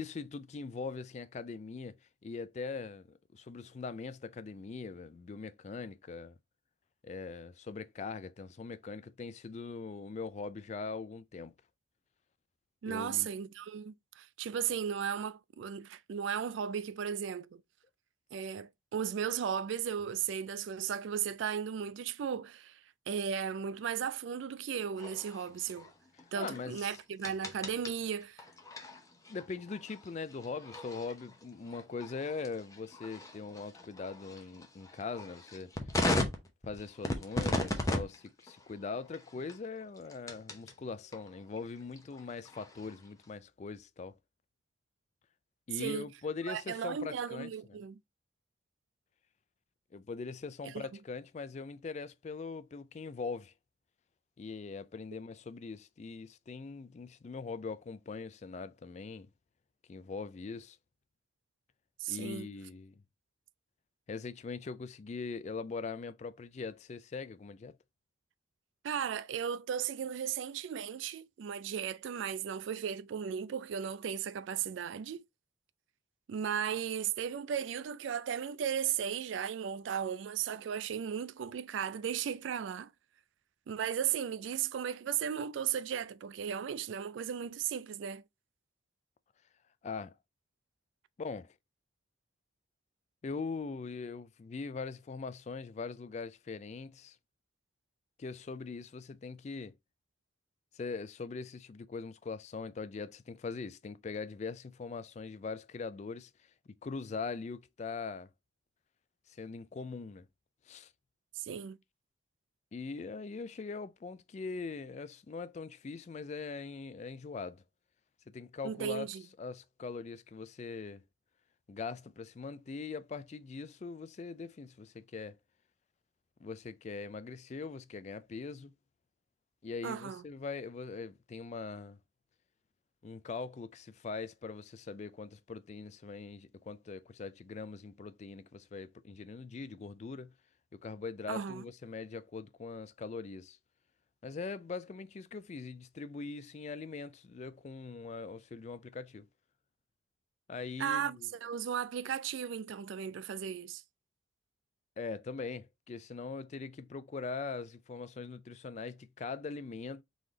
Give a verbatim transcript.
Isso e tudo que envolve assim academia e até sobre os fundamentos da academia, biomecânica, é, sobrecarga, tensão mecânica tem sido o meu hobby já há algum tempo. Eu Nossa, então, tipo assim, não é uma, não é um hobby que, por exemplo, é, os meus hobbies, eu sei das coisas, só que você tá indo muito, tipo, é, muito mais a fundo do que eu nesse hobby seu. Ah, Tanto, né, mas porque vai na academia. depende do tipo, né, do hobby. O seu hobby, uma coisa é você ter um autocuidado em, em casa, né? Você fazer suas unhas, tal, se, se cuidar. Outra coisa é a musculação, né? Envolve muito mais fatores, muito mais coisas e tal. E Sim, eu poderia ser eu só não um entendo praticante, muito, né? não. Eu poderia ser só um praticante, mas eu me interesso pelo, pelo que envolve e aprender mais sobre isso. E isso tem, tem sido meu hobby. Eu acompanho o cenário também, que envolve isso. Sim. E recentemente eu consegui elaborar a minha própria dieta. Você segue alguma dieta? Cara, eu tô seguindo recentemente uma dieta, mas não foi feita por mim, porque eu não tenho essa capacidade. Mas teve um período que eu até me interessei já em montar uma, só que eu achei muito complicado, deixei pra lá. Mas assim, me diz como é que você montou sua dieta, porque realmente não é uma coisa muito simples, né? Ah, bom, eu, eu vi várias informações de vários lugares diferentes, que sobre isso você tem que, cê- sobre esse tipo de coisa, musculação e tal, dieta, você tem que fazer isso. Você tem que pegar diversas informações de vários criadores e cruzar ali o que está sendo em comum, né? Sim. E aí eu cheguei ao ponto que é- não é tão difícil, mas é, en- é enjoado. Você tem que calcular Entendi. as, as calorias que você gasta para se manter e a partir disso você define se você quer, você quer emagrecer ou você quer ganhar peso. E aí você Aham. vai, vo- eh, tem uma, um cálculo que se faz para você saber quantas proteínas você vai, inge- quanta quantidade de gramas em proteína que você vai pro- ingerir no dia, de gordura, e o carboidrato Aham. você mede de acordo com as calorias. Mas é basicamente isso que eu fiz, e distribuí isso em alimentos, eh, com o auxílio de um aplicativo. Ah, Aí, você usa um aplicativo então também pra fazer isso. é, também, porque senão eu teria que procurar as informações nutricionais de cada alimento,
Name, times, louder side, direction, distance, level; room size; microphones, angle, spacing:
voice 1, 0.0-2.0 2.2-6.4 7.0-11.5 12.9-13.3 26.4-27.0 29.3-36.1 36.6-44.2 45.7-47.8 49.9-53.5 54.4-59.3 59.9-60.8 62.1-62.9 64.1-67.8 89.8-90.2 91.2-91.5 93.2-97.2 98.2-99.7 100.7-106.3 106.8-108.3 109.3-110.3 110.7-110.9 112.7-117.6 118.3-119.1 119.4-121.0 121.7-125.4 126.4-128.7 129.6-132.0 133.0-140.3 140.7-143.6 144.2-149.3 150.5-151.3 155.0-160.0, left 4 dB, 35° left, 0.3 m, -41 dB
voice 2, 12.8-17.6 18.3-22.8 23.1-25.9 26.3-28.4 45.7-46.0 46.5-48.0 50.6-50.9 62.0-62.5 68.8-75.2 76.3-82.9 83.7-88.2 111.4-111.8 118.6-119.2 129.8-130.2 141.3-141.7 150.8-153.8, right 8 dB, 75° right, 0.3 m, -36 dB
sound 1, 25.0-40.8 41.1-43.3, left 1 dB, 15° left, 0.7 m, -39 dB
3.9 x 3.3 x 3.9 m
head